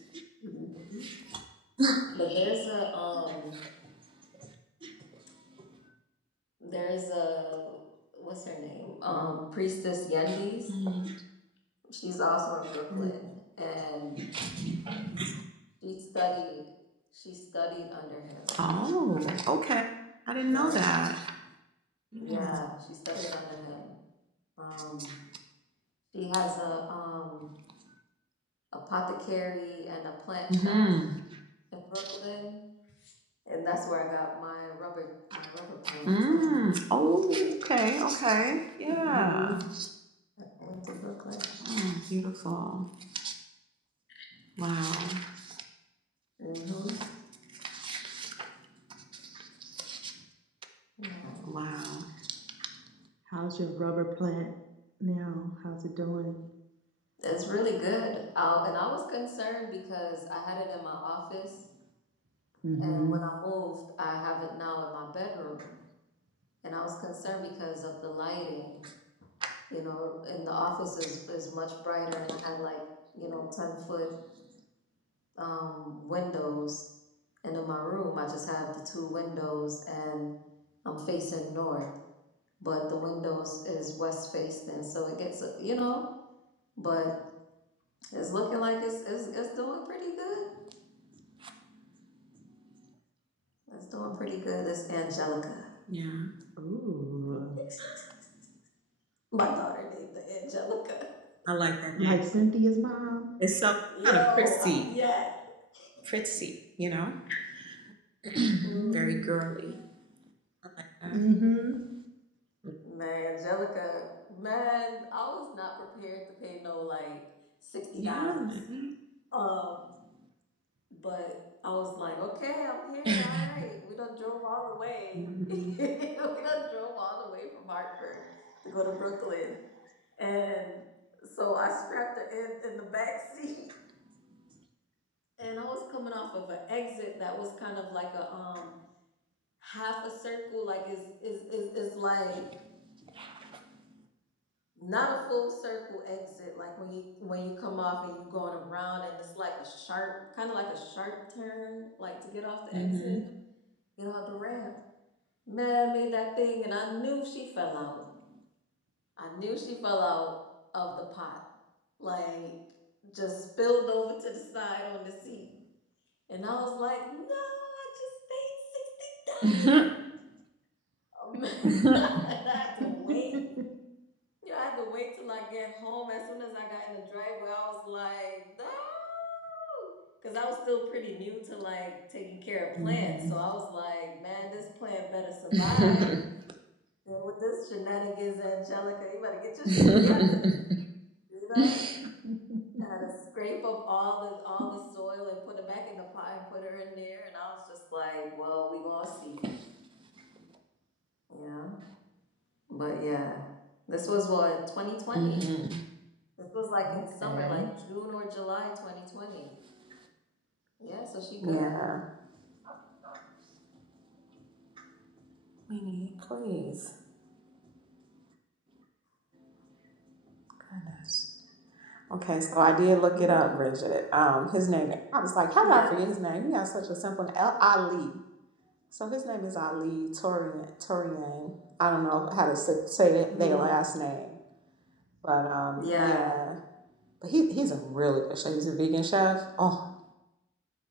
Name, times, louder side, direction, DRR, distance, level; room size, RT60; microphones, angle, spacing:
voice 1, 0.4-1.1 2.1-3.6 6.6-7.8 8.1-10.6 11.9-14.2 15.8-16.6 17.1-18.6 20.5-20.8 22.2-23.9 24.6-25.1 26.1-27.5 28.7-30.9 31.9-32.6 33.5-36.6 38.9-39.6 40.6-41.4 44.1-44.3 46.4-47.0 51.0-51.5 57.2-61.5 62.8-65.8 66.6-68.8 69.7-72.8 73.1-74.1 75.4-76.8 77.4-80.3 80.8-81.9 82.6-86.0 86.8-87.1 88.1-90.4 93.7-95.7 97.7-97.8 99.3-101.0 103.9-105.4 105.7-105.9 106.1-106.3 107.3-107.4 108.6-109.0 109.7-109.8 112.8-117.2 117.7-118.4 119.3-119.9 120.9-121.3 121.6-128.2 128.6-129.6 130.2-130.8 131.4-133.7 135.4-138.7 139.6-142.4 144.8-153.2 154.0-154.7 155.5-158.0 159.2-160.3 160.7-161.4 162.0-162.5 163.0-165.5 166.3-169.7 171.1-173.3 174.4-179.9 180.2-186.1 187.1-190.4 191.3-191.8 192.8-199.4 201.3-201.7 202.7-203.4 203.9-205.5 206.5-209.5 210.8-211.9 222.9-223.4 225.6-225.9 233.4-233.8 235.8-236.4, left 2 dB, 70° left, 3 dB, 1.5 m, -34 dB
voice 2, 1.0-1.4 1.8-2.1 4.4-4.5 4.8-4.9 10.7-11.2 12.9-13.1 14.2-15.4 18.5-19.8 20.3-21.3 22.1-22.5 23.1-23.3 24.7-25.2 30.5-31.4 31.9-32.2 35.3-35.4 35.8-39.9 41.4-42.8 43.1-43.3 44.6-45.6 46.9-47.1 47.6-48.5 49.1-50.1 51.0-51.1 51.5-52.7 69.4-69.5 91.4-91.5 95.9-96.3 97.8-97.9 101.5-102.1 103.4-103.7 104.0-104.2 104.6-104.8 106.0-106.5 106.8-107.1 108.2-109.8 111.0-111.2 112.6-112.7 118.0-118.9 123.1-123.6 125.1-125.7 143.2-143.5 152.7-153.2 169.4-169.8 171.6-172.2 182.8-183.3 185.5-186.2 189.6-190.5 191.6-192.0 199.4-199.6 205.1-205.8 211.4-212.0 212.7-212.8 213.0-213.2 215.7-216.9 220.7-221.2 221.8-228.1 229.0-231.5 231.8-234.4 235.2-236.6 237.2-239.9, right 2 dB, 30° right, 7 dB, 0.7 m, -28 dB
voice 3, 53.3-54.5 55.0-56.4 62.6-63.2 94.2-94.3 96.6-97.6 102.0-103.3 108.6-109.3 111.1-111.8 128.5-128.8 172.8-173.6 192.2-192.8 194.6-194.7 206.9-207.7, right 2 dB, 90° right, 7 dB, 0.9 m, -30 dB
8.0 x 6.4 x 4.3 m, 0.89 s
head